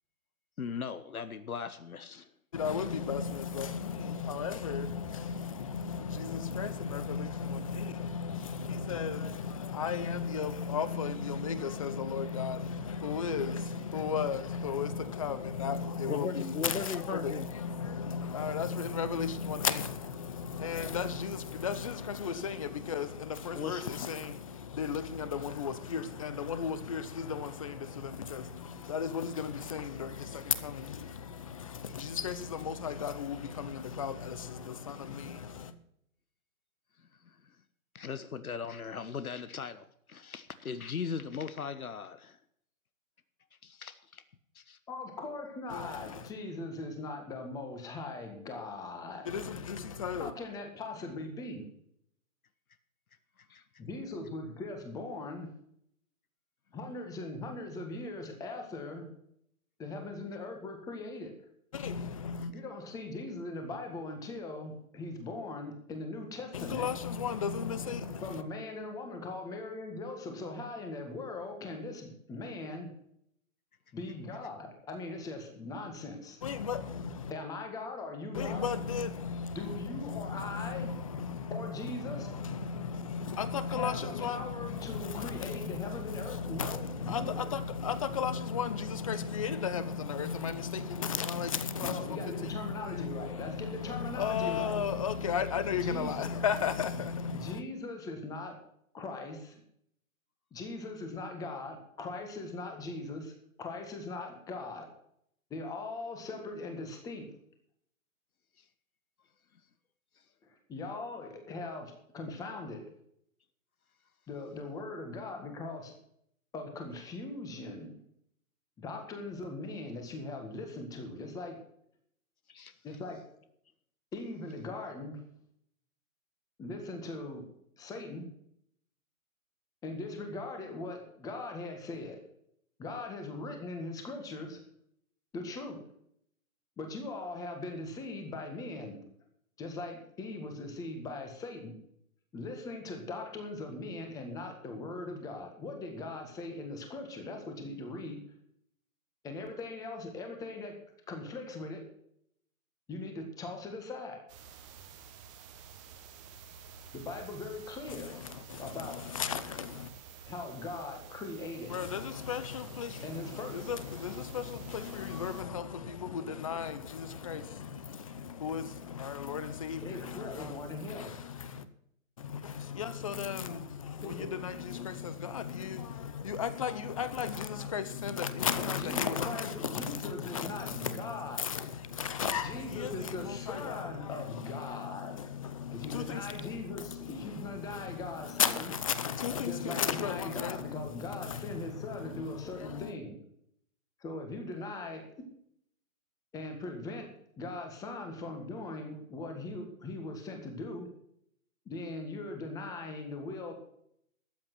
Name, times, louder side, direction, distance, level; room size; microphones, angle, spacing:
voice 1, 0.6-2.3 16.1-17.5 23.5-24.0 37.2-37.4 37.9-42.4 43.6-44.2 44.5-44.8 53.5-53.6 122.5-122.7, left 6 dB, 90° left, 1.3 m, -38 dB
voice 2, 2.5-35.7 45.7-46.3 49.2-50.3 61.7-62.5 66.5-68.4 76.4-77.3 78.3-97.6 157.9-159.9 161.7-171.7 172.2-192.9, left 7 dB, 25° left, 0.7 m, -35 dB
voice 3, 44.9-49.5 50.2-51.7 53.8-55.5 56.7-59.1 59.8-61.3 62.5-66.9 68.2-72.9 73.9-76.4 77.3-78.7 79.5-80.9 81.5-82.3 83.7-87.6 91.8-94.8 95.7-96.3 97.0-98.6 98.9-99.6 100.5-103.3 103.6-104.9 105.5-107.4 110.4-112.8 114.3-115.9 116.5-118.0 118.8-121.6 122.8-123.2 124.1-125.2 126.6-127.5 127.8-128.3 129.8-132.2 132.8-134.6 135.3-135.8 136.8-139.0 139.6-141.7 142.3-148.2 149.2-150.8 151.1-151.8 152.9-154.2 156.9-158.1 158.6-159.0 160.3-161.7 163.0-163.6 169.8-171.2 174.0-174.5 178.6-181.5 182.4-185.3 185.7-188.7 189.2-193.2 194.0-195.1 196.3-200.9 201.6-203.5, left 2 dB, 10° left, 1.7 m, -40 dB
sound 1, 154.3-165.4, right 6 dB, 20° right, 1.4 m, -51 dB
13.5 x 9.0 x 6.0 m
hypercardioid pair, 155°, 42 cm